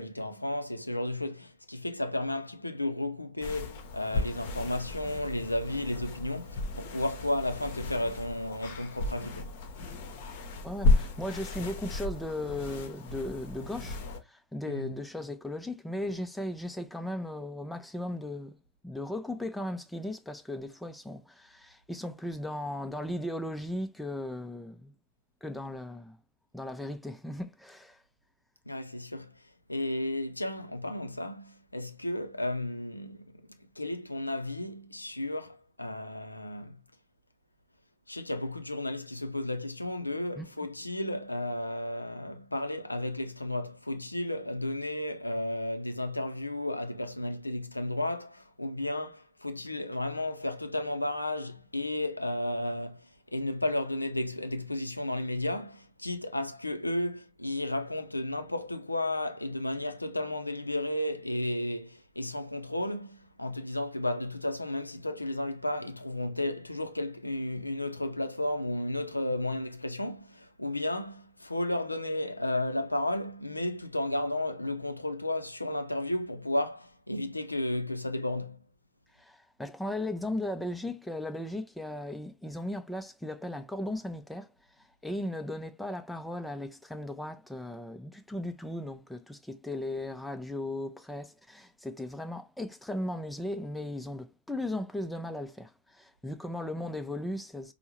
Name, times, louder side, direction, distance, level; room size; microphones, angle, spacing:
voice 1, 0.0-9.5 14.7-14.9 28.7-29.4 29.7-36.8 38.1-78.6, left 1 dB, 85° left, 0.4 m, -33 dB
sound 1, 3.4-14.2, left 2 dB, 50° left, 0.7 m, -33 dB
voice 2, 10.6-18.6 18.8-24.9 25.4-26.2 26.5-28.0 40.4-40.5 79.2-84.5 84.8-97.7, left 1 dB, 5° left, 0.4 m, -37 dB
4.4 x 2.1 x 2.8 m
figure-of-eight pair, 90°, 0 cm